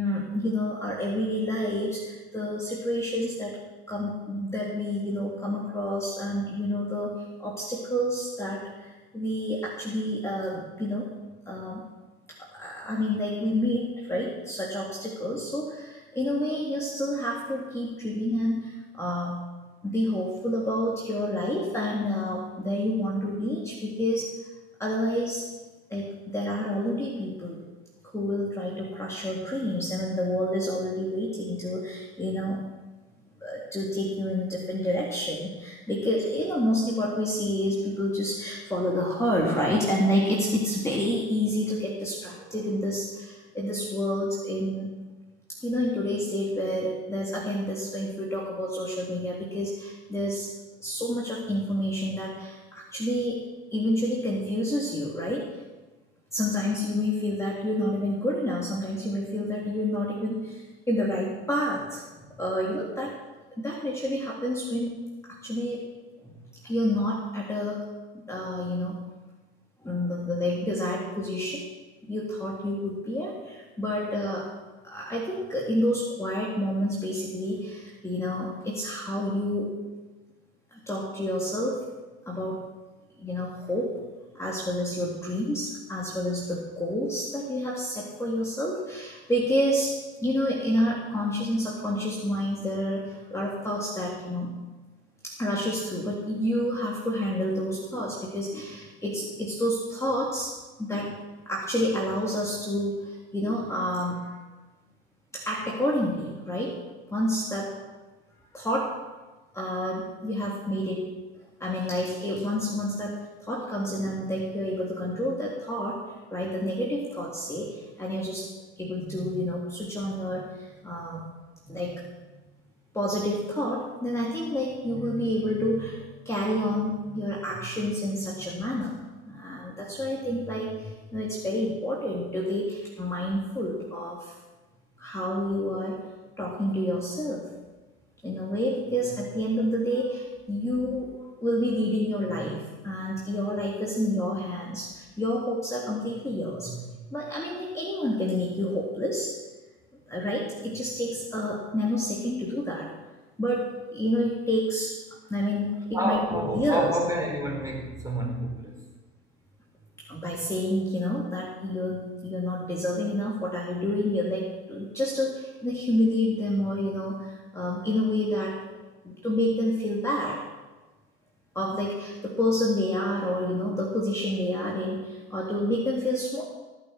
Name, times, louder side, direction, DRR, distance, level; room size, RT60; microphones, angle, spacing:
voice 1, 0.0-3.6 3.9-11.1 11.5-11.9 12.4-19.4 19.8-24.3 24.8-25.5 25.9-27.6 28.1-32.7 33.4-45.0 45.6-50.5 50.8-53.4 53.7-55.5 56.3-62.0 62.4-63.2 63.6-65.0 65.4-65.8 66.2-67.8 68.3-69.0 69.8-71.7 72.1-74.5 74.8-79.7 80.7-81.8 82.3-82.7 83.2-83.9 84.3-89.9 90.2-94.6 95.2-100.5 100.8-101.2 101.5-104.4 105.3-106.7 107.1-107.8 108.5-109.0 109.5-111.1 111.6-113.2 113.5-116.0 116.3-118.5 118.8-121.2 121.7-122.0 122.9-129.0 129.3-134.3 135.0-136.1 136.4-137.5 138.2-141.1 141.4-149.3 150.1-152.9 153.4-154.9 155.3-157.0 160.0-168.6 169.0-170.4 171.6-176.4, left 1 dB, 10° left, -4 dB, 3.5 m, -29 dB
voice 2, 155.9-158.7, right 1 dB, 10° right, 1 dB, 4.9 m, -29 dB
17.0 x 10.5 x 6.6 m, 1.2 s
figure-of-eight pair, 75°, 34 cm